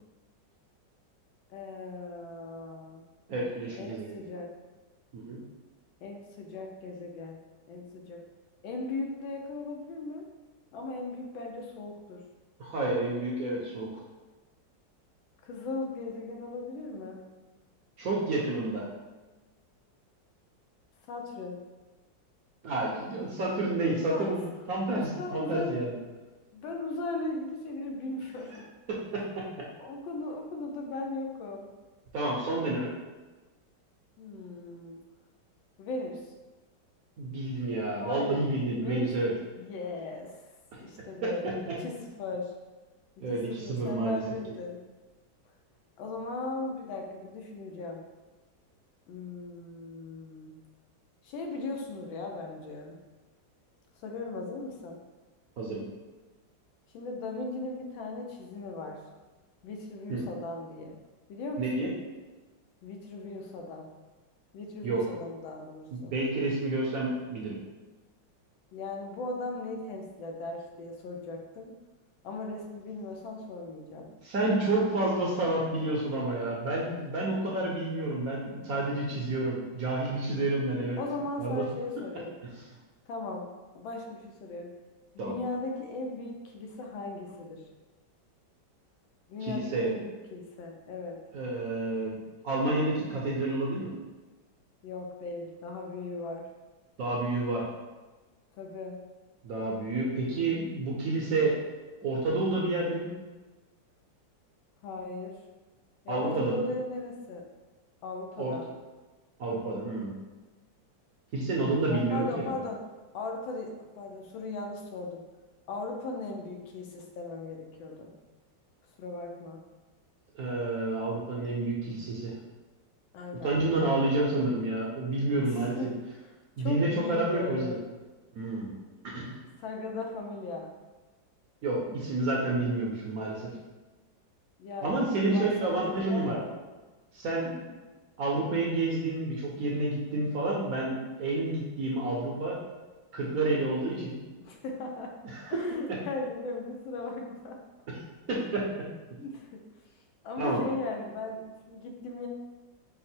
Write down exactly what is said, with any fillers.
Ee, Evet, güneşin en gezegeni. sıcak, Hı hı. en sıcak gezegen, en sıcak. En büyükle yakın olabilir mi? Ama en büyük bence soğuktur. Hayır, en büyük evet soğuk. Kızıl gezegen olabilir mi? Çok yakınında. Satürn. Ha, Satürn değil. Ya Satürn tam tersi. uzay, Tam tersi uzay, yani. ben uzayla ilgili şeyleri bilmiyorum. O konu, o konuda ben yokum. Tamam, son deneme. Hmm. Venüs. Bildim ya. Vallahi Hayır. bildin. Venüs Venüs. evet. Yes. İşte böyle. iki sıfır. iki Evet, iki sıfır. sıfır Senden maalesef ki. bildin. O zaman bir dakika bir düşüneceğim. Hmm. Şey biliyorsunuz ya bence. Soruyorum, hazır mısın? Hazırım. Şimdi Da Vinci'nin bir tane çizimi var. Vitruvius Hı. Adam diye. Biliyor Ne musun? diye? Vitruvius Adam. Vitruvius Yok. Adamı daha doğrusu. Belki resmi görsem bilirim. Yani bu adam neyi temsil eder diye soracaktım. Ama resmi bilmiyorsan sormayacağım. Sen çok fazla sanat biliyorsun ama ya. Ben ben o kadar bilmiyorum. Ben sadece çiziyorum. Cahil bir çizerim ben, evet. O zaman sana Pardon. şey sorayım. Tamam. Başka bir şey soruyorum. Tamam. Dünyadaki en büyük kilise hangisidir? Dünyadaki en Kilise. büyük kilise. Evet. Eee Almanya'daki katedral olabilir mi? Yok değil. Daha büyüğü var. Daha büyüğü var. Tabii. Daha büyüğü. Peki bu kilise Orta Doğu'da bir yerde mi? Hayır. Ya Orta Avrupa'da mı? Doğu'da neresi? Orta Avrupa'da. Avrupa'da. Hmm. Kilisenin adını da Ay, bilmiyorum pardon ki. pardon. Avrupa değil. Pardon, soruyu yanlış sordum. Avrupa'nın en büyük kilisesi demem gerekiyordu. Kusura bakma. Eee Avrupa'nın en büyük kilisesi. Aynen. Utancımdan ağlayacağım sanırım ya. Bilmiyorum maalesef. Dinle Çok çok büyük aram yok o yüzden. böyle. Hmm. Sagrada Familia. Yok, ismini zaten bilmiyormuşum maalesef. Ama Ya senin şöyle bir bahsettim avantajın var. ama. Sen Avrupa'yı gezdin, birçok yerine gittin falan. Ben en gittiğim Avrupa Kırklareli olduğu için. Yani biliyorum, kusura bakma. Ama şey Tamam. yani ben şimdi gittiğim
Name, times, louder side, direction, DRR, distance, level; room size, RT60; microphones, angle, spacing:
voice 1, 1.5-3.0 3.7-4.5 6.0-7.4 7.7-8.2 8.6-10.2 10.7-12.3 15.4-17.3 21.1-21.6 24.0-24.4 24.9-25.8 26.5-28.7 29.8-31.7 34.2-35.0 35.8-36.3 38.0-38.5 38.8-39.1 39.6-40.4 40.8-41.6 41.8-42.5 43.2-44.8 46.0-48.0 49.1-50.5 51.2-53.0 54.0-55.0 56.9-59.0 59.6-61.0 61.3-61.9 62.8-63.9 64.5-66.1 68.7-71.7 72.2-74.1 81.0-82.3 83.1-84.7 85.1-87.6 89.3-91.2 94.8-96.5 98.6-99.1 104.8-105.4 106.0-107.5 108.0-108.7 111.9-112.8 113.1-115.2 115.7-118.1 119.0-119.6 123.1-123.6 125.4-126.0 126.6-127.8 129.6-130.7 134.6-134.9 135.2-136.6 144.4-145.2 145.5-147.6 148.3-148.4 149.2-149.6 150.2-152.3, left 2 dB, 90° left, 2 dB, 1.4 m, -37 dB
voice 2, 3.3-4.3 5.1-5.4 12.6-13.9 18.0-18.8 22.6-26.0 29.1-29.2 32.1-32.9 37.2-39.3 41.2-41.3 43.2-44.2 55.6-55.8 60.1-60.2 61.6-61.9 64.8-65.0 66.1-67.6 74.2-81.0 81.4-81.6 82.4-82.5 85.2-85.3 89.4-89.9 91.3-93.9 97.0-97.7 99.4-101.5 102.0-103.1 106.1-106.6 108.4-108.5 109.4-110.1 111.3-112.6 120.3-122.3 123.4-125.9 126.6-127.8 128.3-128.7 129.0-129.4 131.6-133.5 134.8-136.4 137.1-137.5 138.2-142.6 143.1-144.2 145.3-145.4 147.9-148.0 148.3-148.6 150.4-150.6, right 2 dB, 65° right, -3 dB, 0.9 m, -29 dB
4.8 x 2.0 x 4.3 m, 1.2 s
omnidirectional pair, 2.1 m